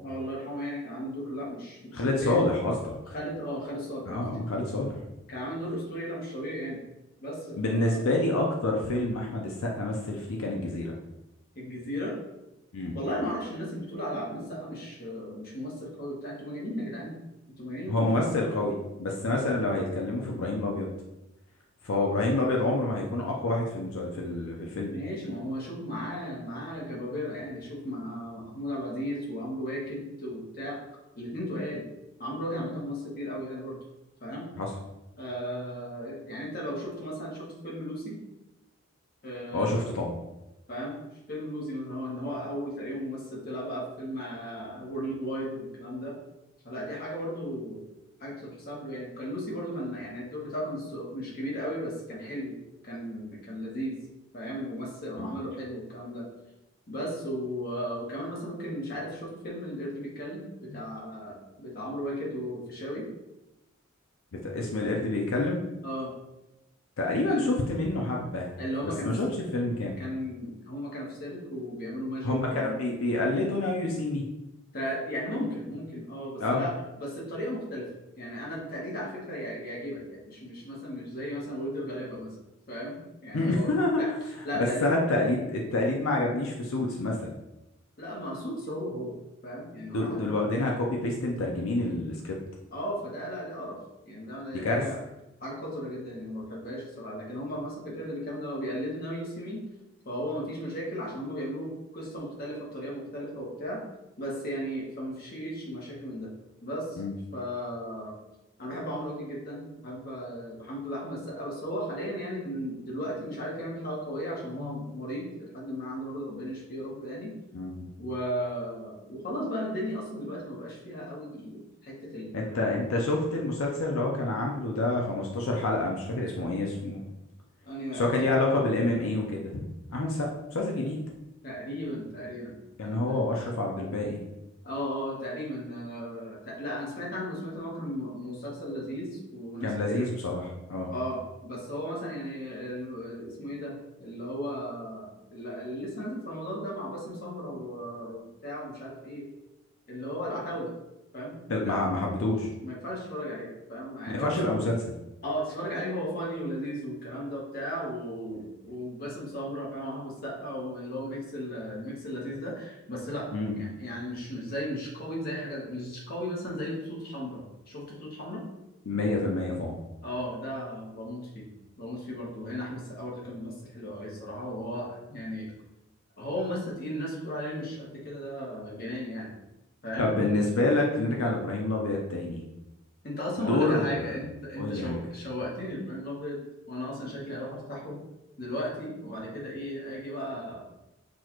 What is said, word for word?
آه، الله يرحمه يعني كان عنده دور، لأ مش مش خالد طبيعي. صالح قصدك؟ خالد آه، خالد صالح اه، قصدي. خالد صالح. كان عامل دور أسطوري، لأ مش طبيعي يعني. بس ف بالنسبة لي أكتر فيلم أحمد السقا مثل فيه كان الجزيرة. الجزيرة. مم. والله ما اعرفش الناس اللي بتقول على احمد السقا مش مش ممثل قوي بتاع، انتوا مجانين يا جدعان، انتوا مجانين هو والله. ممثل قوي، بس مثلا لو هيتكلموا في إبراهيم الأبيض، فهو إبراهيم الأبيض عمره ما هيكون أقوى واحد في المسل- في ال- في الفيلم. ماشي، ما هو شوف معاه معاه جبابرة يعني، شوف مع محمود عبد العزيز وعمرو واكد وبتاع، الاثنين تقال. عمرو واكد عامة ممثل كبير قوي يعني برضه، فاهم. حصل. آه يعني انت لو شفت مثلا، شفت فيلم لوسي. اه، شفته آه طبعا. فاهم، فيلم لوسي مثلا، هو ان هو اول تقريبا ممثل طلع بقى في فيلم وورلد وايد والكلام ده. فلا دي حاجه برضو، حاجه تحسب له يعني. وكان لوسي برضو كان يعني الدور بتاعه كان ص- مش كبير قوي، بس كان حلو. كان كان لذيذ، فاهم، وممثل اه، وعمله حلو والكلام ده. بس و... وكمان مثلا ممكن، مش عارف، شفت فيلم القرد بيتكلم بتاع بتاع عمرو واكد وفيشاوي. بتا... اسم القرد بيتكلم. اه، تقريبا شفت منه حبة، اللي هما بس كانوا ما س... شفتش الفيلم كامل. كان هما كانوا في سيرك وبيعملوا ماجيك هما كانوا والكلام ده. بي... بيقلدوا ناو يو سي مي. تا- يعني ممكن ممكن اه، بس اه. لا، بس بطريقه مختلفه يعني. انا التقليد على فكره يع- يعجبك يعني، مش مش مثلا مش زي مثلا ولاد الغلابه مثلا، فاهم يعني. هو لا لا بس انا تقليد. التقليد التقليد ما عجبنيش في سوتس مثلا. لا مقصود هو هو فاهم يعني، دول هو. دول واخدينها كوبي بيست، مترجمين السكريبت. اه، فده لا، ده قرف يعني، ده دي ده كارثة. حاجه حاجه قذره جدا يعني، ما بحبهاش الصراحه. لكن هم مثلا في الكرد بيتكلم ده، هو بيقلدوا ناو يو سي مي. فهو ما فيش مشاكل، عشان هم بيعملوا قصه مختلفه بطريقه مختلفه وبتاع. بس يعني فما فيش مشاكل من ده. بس مم. ف انا بحب عمرو واكد جدا، بحب بحب احمد السقا. بس هو حاليا يعني دل- دلوقتي مش عارف يعمل حاجه قويه، عشان هو مريض لحد ما عنده مرض، ربنا يشفيه يا رب يعني. مم. و... وخلاص بقى، الدنيا اصلا دلوقتي ما بقاش فيها قوي حته انت ال... انت شفت المسلسل اللي هو كان عامله ده خمستاشر حلقة، مش فاكر اسمه ايه اسمه. انهي بس هو كان واحد؟ ليه علاقة بالام ام اي وكده. احمد السقا مسلسل جديد. تقريبا تقريبا. كان هو واشرف عبد الباقي. اه اه تقريبا. انا ت- لا انا سمعت عنه، سمعت ان هو كان م- مسلسل لذيذ وناس كان كتير. لذيذ بصراحة، اه. اه بس هو مثلا يعني ال... اسمه ايه ده اللي هو اللي اللي لسه نازل في رمضان ده مع باسم سمرة و- وبتاع ومش عارف ايه، اللي هو العتاولة، فاهم. لا، ما ما حبيتهوش. ما ينفعش تتفرج عليه، فاهم ما يعني. هو ينفعش يبقى مسلسل. اه تتفرج عليه، هو فاني ولذيذ والكلام ده وبتاع و... وباسم سمرة، فاهم، احمد السقا، اللي هو الميكس ال- الميكس اللذيذ ده. بس لا مم. يعني مش مش زي مش قوي زي حاجه، مش قوي مثلا زي خطوط حمراء. شفت خطوط حمراء؟ مية في المية طبعا. اه ده بموت فيه، بموت فيه برضه. هنا احمد السقا برضه كان ممثل حلو قوي الصراحه، وهو يعني هو ممثل تقيل. الناس بتقول عليه مش قد كده، ده جنان يعني، فاهم. طب بالنسبة لك نرجع لإبراهيم الأبيض تاني. انت اصلا اقول لك على دور. حاجه، انت انت قول لي شو... حاجة. شوقتني لابراهيم الابيض، وانا اصلا شكلي اروح افتحه دلوقتي، وبعد كده ايه اجي بقى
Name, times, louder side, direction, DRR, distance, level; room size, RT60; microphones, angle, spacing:
voice 1, 0.0-2.4 3.1-4.3 5.3-6.8 7.2-8.0 11.5-12.2 12.9-17.2 17.6-18.3 24.9-30.8 31.1-31.9 32.2-33.8 34.2-34.5 35.2-38.2 39.2-39.8 40.7-41.0 41.3-46.2 46.6-47.9 48.2-52.6 52.8-54.0 54.3-56.3 56.9-63.1 65.8-66.1 67.2-67.5 68.6-69.2 70.0-72.7 74.7-77.9 78.2-82.4 82.7-83.7 84.0-84.1 84.4-84.9 88.0-89.2 89.4-90.2 92.7-93.8 94.1-95.0 95.4-99.6 100.0-103.8 104.2-106.3 106.6-107.0 107.3-108.1 108.6-117.3 118.0-122.6 127.6-128.0 131.4-132.6 133.0-133.1 134.6-140.1 140.9-149.3 149.9-150.7 151.1-151.9 152.6-154.4 155.2-163.3 163.5-168.4 170.0-171.5 171.8-175.5 176.2-179.3 179.8-180.3 183.0-188.0 188.4-190.6, equal, 45° left, -3 dB, 1.2 m, -35 dB
voice 2, 1.9-3.1 4.1-5.0 7.6-10.9 12.7-13.0 17.9-20.9 21.8-24.9 34.6-34.7 39.5-40.1 55.2-55.3 64.3-65.6 67.0-68.5 69.0-70.0 72.2-74.3 76.4-76.6 83.3-84.0 84.5-87.3 89.9-92.4 94.6-94.8 107.0-107.1 117.5-117.9 122.3-127.0 127.9-129.6 129.9-131.0 132.8-134.2 139.6-140.4 140.7-140.9 151.5-152.5 154.1-154.9 163.3-163.5 168.9-169.8 180.0-182.4 183.4-184.1 184.6-185.0, left 2 dB, 85° left, 0 dB, 0.6 m, -28 dB
6.1 x 2.4 x 3.0 m, 0.94 s
head